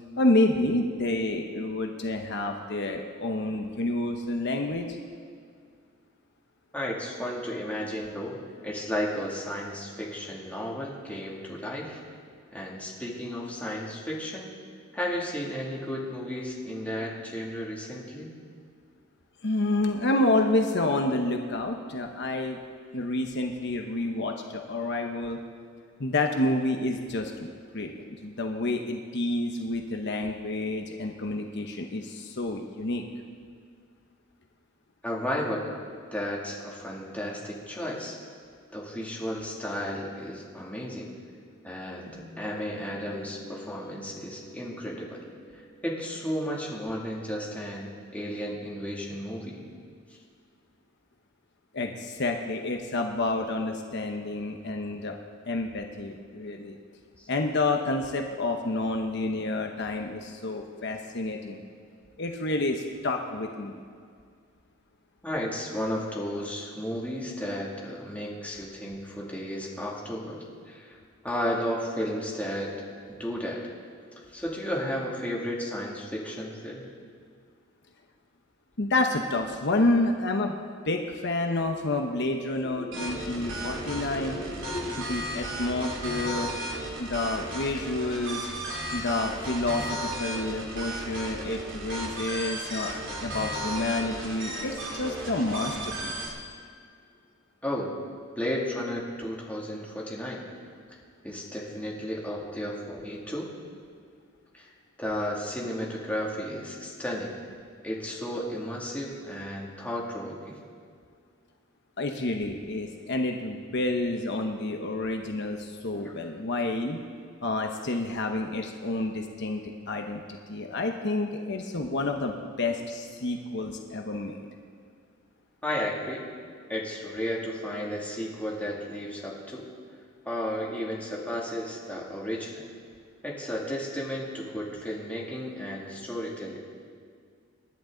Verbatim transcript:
Or maybe they would have their own universal language. Ah, it's fun to imagine, though. It's like a science fiction novel came to life. And speaking of science fiction, have you seen any good movies in that genre recently? Hmm, I'm always on the lookout. Uh, I recently rewatched Arrival. That movie is just brilliant. The way it deals with the language and communication is so unique. Arrival. That's a fantastic choice. The visual style is amazing, and Amy Adams' performance is incredible. It's so much more than just an alien invasion movie. Exactly. It's about understanding and uh, empathy, really. And the concept of non linear time is so fascinating. It really stuck with me. Ah, it's one of those movies that uh, makes you think for days afterward. I love films that do that. So, do you have a favorite science fiction film? That's a tough one. I'm a big fan of uh, Blade Runner twenty forty-nine. The atmosphere, the visuals, the philosophical question it raises uh, about humanity. It's just a masterpiece. Oh, Blade Runner twenty forty-nine is definitely up there for me too. The cinematography is stunning. It's so immersive and thought provoking. It really is, and it builds on the original so well while uh, still having its own distinct identity. I think it's one of the best sequels ever made. I agree. It's rare to find a sequel that lives up to or even surpasses the original. It's a testament to good filmmaking and storytelling.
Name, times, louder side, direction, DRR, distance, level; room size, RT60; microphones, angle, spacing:
voice 1, 0.2-4.9 19.4-22.6 22.9-25.4 26.0-27.5 27.7-33.0 51.7-55.2 55.4-56.8 57.3-61.6 62.2-63.8 78.8-80.5 80.8-84.4 85.0-86.5 87.0-88.5 88.9-92.9 93.2-96.4 112.0-117.0 117.4-119.6 119.9-124.5, left 2 dB, 55° left, 3 dB, 1.0 m, -29 dB
voice 2, 6.7-12.0 12.5-14.5 14.9-18.3 35.0-35.6 36.1-38.2 38.7-41.1 41.6-45.2 45.8-49.6 57.2-57.3 65.2-71.0 71.2-72.7 73.2-73.7 74.3-76.9 97.6-97.9 98.3-100.4 101.2-103.5 104.5-104.7 105.0-107.3 107.8-110.6 125.6-126.3 126.7-129.6 130.3-132.7 133.2-136.6, equal, 5° left, -4 dB, 2.5 m, -33 dB
Guitar, 42.1-47.2, left 1 dB, 20° right, 4.8 m, -48 dB
sound 1, 81.7-92.2, left 2 dB, 30° left, 0.7 m, -44 dB
sound 2, 82.9-96.3, right 1 dB, 65° right, 3.0 m, -35 dB
28.0 x 11.0 x 3.9 m, 2.1 s
head